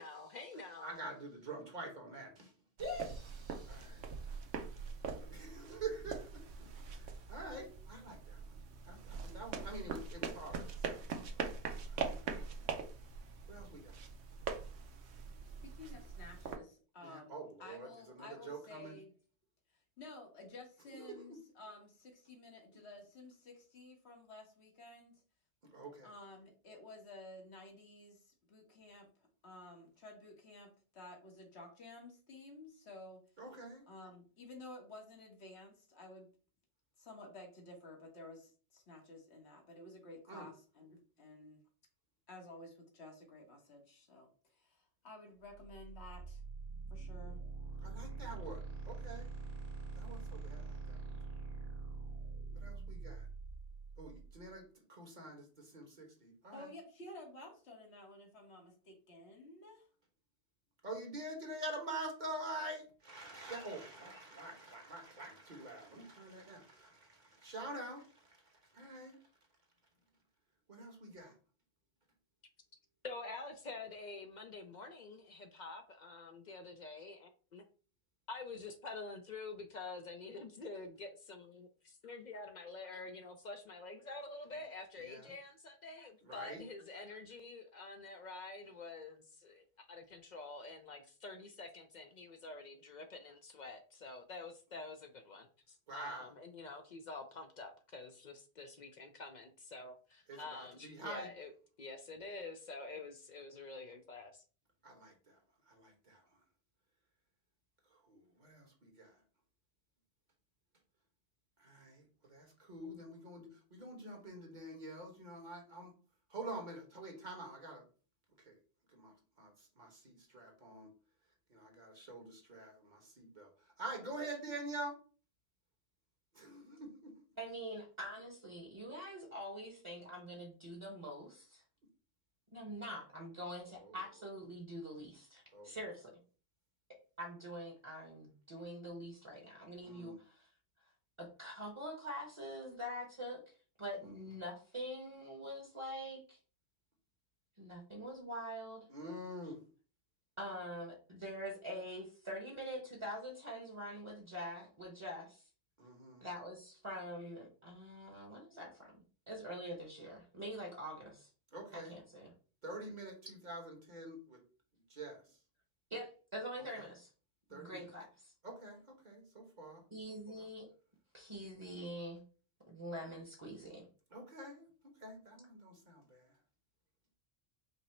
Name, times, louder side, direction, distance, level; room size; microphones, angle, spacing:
voice 1, 0.0-1.1 73.0-77.6 78.3-101.5 101.8-104.4, left 3 dB, 55° left, 0.6 m, -48 dB
voice 2, 0.8-2.3 3.7-4.0 5.2-8.6 8.8-10.6 10.9-11.0 11.9-12.7 13.5-14.0 17.0-19.0 21.1-21.2 25.7-26.1 33.4-33.8 40.3-40.4 47.8-49.3 50.0-51.2 52.5-53.3 54.0-56.7 60.8-68.4 68.7-69.2 70.7-71.3 85.0-85.3 86.2-86.6 95.9-96.3 100.3-101.3 104.8-105.4 105.7-106.2 108.1-109.1 111.6-115.9 116.3-117.8 118.5-118.6 118.9-119.1 119.4-120.9 121.5-123.5 123.8-124.9 126.3-127.2 133.8-133.9 135.5-135.7 139.8-140.2 148.9-149.6 155.8-156.3 161.5-161.9 162.6-164.4 164.9-165.2 166.8-166.9 167.5-167.8 168.4-169.8 170.3-170.5 174.1-174.7 175.0-176.2, right 2 dB, 45° right, 1.2 m, -47 dB
sound 1, 2.8-16.6, right 5 dB, 90° right, 0.9 m, -43 dB
voice 3, 15.6-19.2 20.0-25.2 26.0-29.1 29.4-33.2 33.9-36.3 37.0-41.6 42.3-46.4 46.9-47.4 56.5-59.9, left 2 dB, 80° left, 1.5 m, -53 dB
sound 2, 45.5-54.4, right 4 dB, 70° right, 2.0 m, -44 dB
voice 4, 127.4-131.6 132.5-136.1 137.2-140.5 141.2-143.4 143.8-146.4 147.6-148.9 150.4-155.5 156.2-161.3 161.7-162.3 165.9-167.1 167.5-168.3 169.9-170.7 171.1-172.2 172.7-173.9, equal, 30° right, 1.0 m, -45 dB
5.3 x 2.0 x 4.2 m
omnidirectional pair, 1.1 m